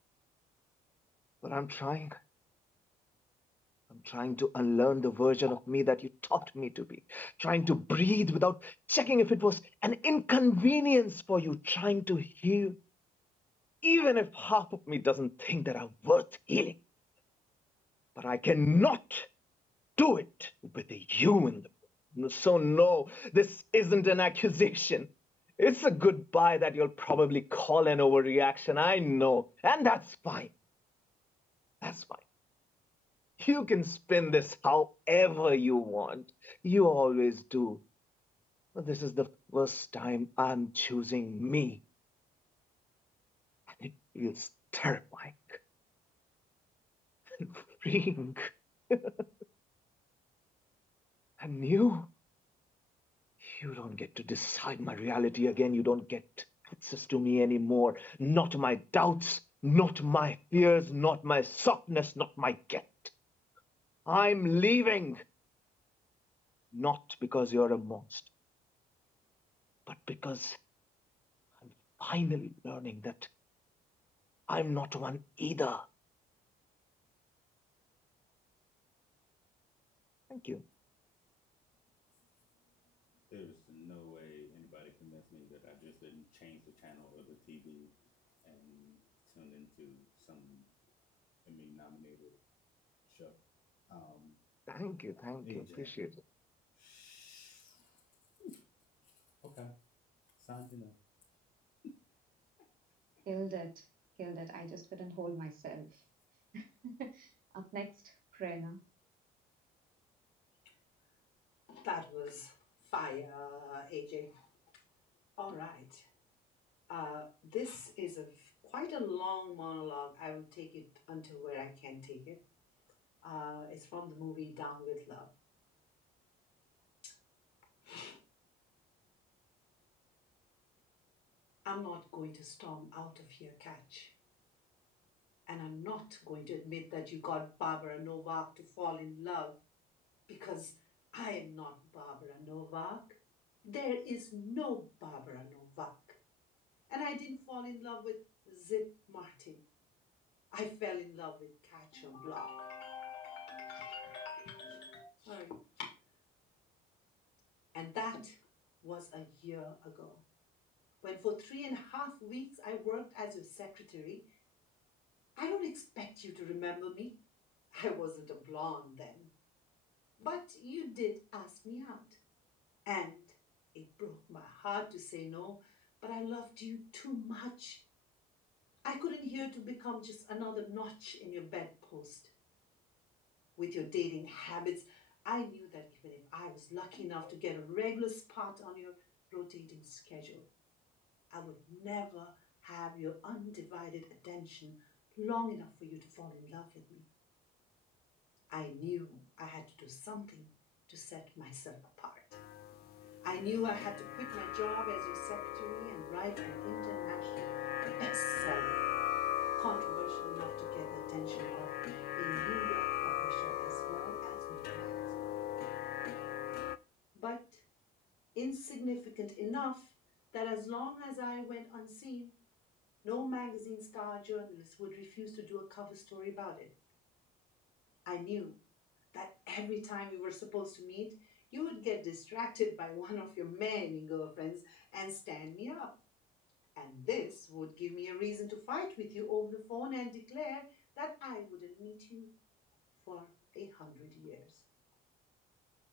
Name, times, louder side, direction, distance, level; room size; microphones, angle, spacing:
voice 1, 1.4-2.2 4.0-12.8 13.8-16.7 18.2-19.3 20.0-21.7 22.1-25.1 25.6-30.5 31.8-32.0 33.4-37.8 38.8-39.3 39.5-41.8 43.8-43.9 44.2-45.6 47.4-48.5 48.9-49.0 51.4-52.1 53.4-56.2 56.8-62.8 64.1-65.2 66.7-67.0 67.3-68.2 70.1-70.6 72.0-73.1 74.5-75.9 80.3-80.6 94.7-95.5 96.0-96.1, left 3 dB, 10° left, 0.4 m, -30 dB
voice 2, 83.3-87.9 88.4-89.0 89.3-90.7 91.5-92.4 93.1-93.3 93.9-94.4 95.4-95.9 96.8-98.0 98.4-98.6 99.1-99.7 100.4-100.9 101.8-101.9, left 6 dB, 50° left, 1.8 m, -54 dB
voice 3, 103.3-103.8 104.2-106.0 106.5-108.8, right 4 dB, 60° right, 2.5 m, -43 dB
voice 4, 111.7-112.5 112.8-114.4 115.4-116.1 116.9-122.4 123.2-125.3 127.0-127.1 127.8-128.2 131.6-134.1 135.5-139.5 140.3-140.7 141.1-143.0 143.6-145.9 146.9-148.2 148.5-149.6 150.5-155.9 157.7-158.4 158.8-160.2 161.0-164.2 165.4-167.1 167.7-169.3 170.2-172.1 172.9-173.2 173.7-175.7 176.0-177.8 178.8-182.2 183.6-188.9 189.3-190.4 191.3-192.3 192.6-194.9 195.2-197.0 198.5-200.5 200.9-202.2 203.2-208.8 209.6-214.9 217.2-217.6 218.4-219.9 220.3-222.3 223.0-226.7 228.1-228.5 229.1-235.9 236.8-240.6 241.0-242.3 243.1-244.6, left 6 dB, 85° left, 2.0 m, -42 dB
sound 1, 202.3-216.8, left 13 dB, 70° left, 0.5 m, -38 dB
6.8 x 4.9 x 4.5 m
cardioid pair, 110°, 17 cm